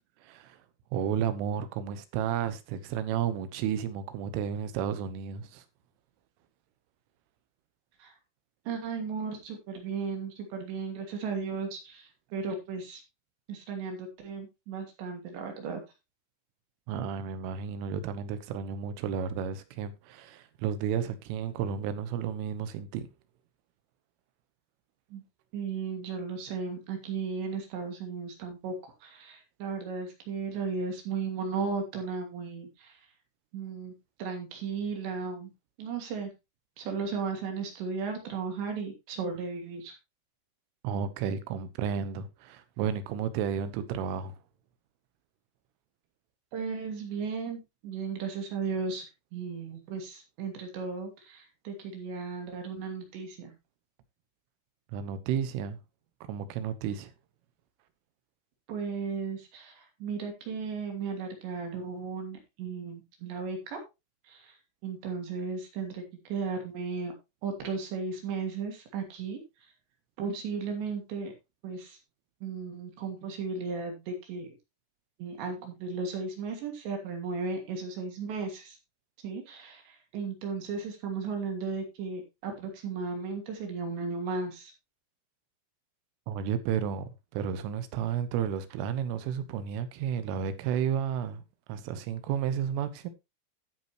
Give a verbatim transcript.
Hola amor, ¿cómo estás? Te he extrañado muchísimo. ¿Cómo te veo en Estados Unidos? Ay, amor, súper bien, súper bien, gracias a Dios, pero pues extrañándote bastante, la verdad. Ay, me imagino, yo también te extraño mucho. La verdad es que los días aquí en Colombia no son lo mismo sin ti. Y yo lo sé, aquí en Estados Unidos tampoco. La verdad es que la vida es muy monótona, muy mm, tranquila, no sé, solo se basa en estudiar, trabajar y sobrevivir. Ok, comprendo. Bueno, ¿y cómo te ha ido en tu trabajo? Pues bien, bien, gracias a Dios. Y pues entre todo, te quería dar una noticia. La noticia, ¿cómo qué noticia? Pues mira que me alargaron eh, la beca, entonces tendré que quedarme otros seis meses aquí, posiblemente pues mm, con posibilidad de que eh, al cumplir los seis meses se renueve esos seis meses, ¿sí? Entonces estamos hablando de que aproximadamente sería un año más. Oye, pero, pero eso no estaba dentro de los planes. ¿No se suponía que la beca iba hasta cinco meses máximo?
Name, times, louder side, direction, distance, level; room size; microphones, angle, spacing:
voice 1, 0.2-0.6 0.9-5.6 16.9-23.1 40.8-44.4 54.9-55.8 56.3-57.1 86.3-87.1 87.3-91.4 91.7-93.1, right 8 dB, 80° right, 3.6 m, -32 dB
voice 2, 8.7-13.0 13.5-15.8 25.1-25.2 25.5-33.1 33.5-33.9 34.2-35.5 35.8-36.3 36.8-40.0 46.5-53.5 58.7-63.8 64.2-64.6 64.8-67.1 67.4-69.7 70.2-71.3 71.6-72.0 72.4-74.6 75.2-78.8 79.2-84.7, right 5 dB, 60° right, 4.7 m, -35 dB
12.5 x 9.2 x 3.0 m
omnidirectional pair, 5.9 m